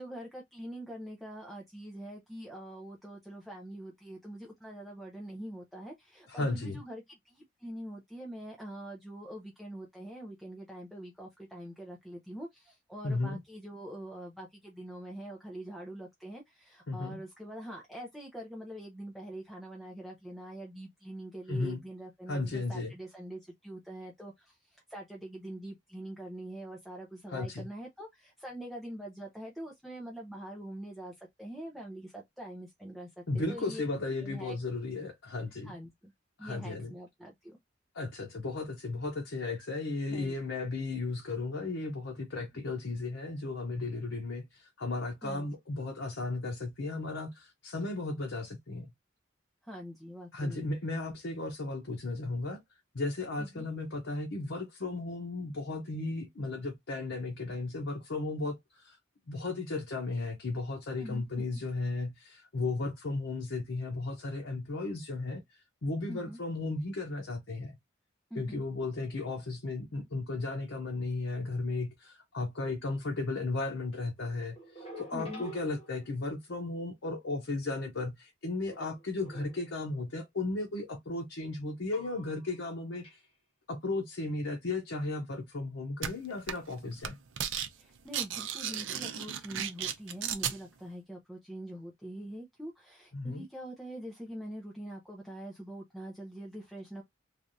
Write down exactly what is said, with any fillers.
तो घर का क्लीनिंग करने का अ, चीज़ है कि अ, वो तो चलो फैमिली होती है तो मुझे उतना ज़्यादा बर्डन नहीं होता है। पर हाँ फिर भी जी। जो घर की डीप क्लीनिंग होती है मैं अ, जो वीकेंड होते हैं, वीकेंड के टाइम पे वीक ऑफ के टाइम के रख लेती हूँ हुँ, और हुँ। बाकी जो अ, बाकी के दिनों में है वो खाली झाड़ू लगते हैं। हुँ, और हुँ। उसके बाद हाँ, ऐसे ही करके मतलब एक दिन पहले ही खाना बना के रख लेना या डीप क्लीनिंग के हुँ, लिए एक हुँ। दिन रख लेना। हाँ जी, जैसे हाँ जी। सैटरडे, संडे छुट्टी होता है तो सैटरडे के दिन डीप क्लीनिंग करनी है और सारा कुछ हाँ सफाई जी। करना है तो संडे का दिन बच जाता है तो उसमें मतलब बाहर घूमने जा सकते हैं, फैमिली के साथ टाइम स्पेंड कर सकते हैं। तो बिल्कुल ये सही बात है, ये भी कुछ बहुत हैक्स ज़रूरी है। हाँ जी। हाँ जी, ये हाँ जी, हाँ हैक्स जी। मैं अपनाती हूँ। अच्छा, अच्छा, बहुत अच्छे बहुत अच्छे हैक्स हैं। ये हाँ ये जी। मैं भी यूज़ करूँगा। ये बहुत ही प्रैक्टिकल चीज़ें हैं जो हमें डेली रूटीन में हमारा हाँ काम जी। बहुत आसान कर सकती हैं, हमारा समय बहुत बचा सकती हैं। हाँ जी, हाँ वाक़ई जी, में। मैं मैं आपसे एक और सवाल पूछना चाहूँगा। जैसे हुँ, आजकल हुँ। हमें पता है कि वर्क फ्रॉम होम बहुत ही मतलब जब पैंडेमिक के टाइम से वर्क फ्रॉम होम बहुत बहुत ही चर्चा में है कि बहुत सारी हुँ, हुँ, हुँ, कंपनीज़ हुँ। जो हैं, वो वर्क फ्रॉम होम्स देती हैं। बहुत सारे एम्प्लॉइज़ जो हैं, वो भी हुँ, वर्क हुँ। फ्रॉम होम ही करना चाहते हैं। हुँ, क्योंकि हुँ। वो बोलते हैं कि ऑफ़िस में उन उनको जाने का मन नहीं है, घर में एक आपका एक कंफर्टेबल एनवायरनमेंट रहता है। तो हुँ, हुँ। आपको क्या लगता है कि वर्क फ्रॉम होम और ऑफ़िस जाने पर इनमें आपके जो घर के काम होते हैं, उनमें कोई अप्रोच चेंज होती है या घर के कामों में अप्रोच सेम ही रहती है, चाहे आप वर्क फ्रॉम होम करें या फिर आप ऑफ़िस जाएँ? नहीं, बिल्कुल, बिल्कुल अप्रोच चेंज होती है। मुझे लगता है कि अप्रोच चेंज होती ही है। क्यों? हुँ, क्योंकि हुँ। क्या होता है जैसे कि मैंने रूटीन आपको बताया सुबह उठना, जल्दी-जल्दी फ्रेशन अप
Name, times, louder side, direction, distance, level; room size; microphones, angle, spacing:
voice 1, 0.0-33.8 34.2-34.6 35.6-36.1 36.4-37.6 40.1-40.3 45.2-45.5 49.6-50.7 53.4-53.7 61.0-61.2 66.1-66.4 68.3-68.6 75.1-75.4 87.8-97.0, right 1 dB, ahead, 0.6 m, -44 dB
voice 2, 6.3-6.8 13.0-13.4 16.9-17.2 21.5-21.8 22.3-22.9 27.3-27.7 33.3-35.7 36.4-36.9 37.9-48.9 50.3-52.6 52.9-59.0 59.3-65.4 65.8-67.8 68.4-83.0 83.7-87.2 93.1-93.5, left 3 dB, 80° left, 0.7 m, -35 dB
sound 1, 74.2-76.4 78.7-79.9 81.9-82.6 83.0-83.3, equal, 30° left, 1.2 m, -48 dB
sound 2, 86.0-86.1 86.5-86.7 87.0-87.7 88.0-90.6, right 9 dB, 85° right, 0.5 m, -34 dB
3.2 x 2.4 x 2.6 m
head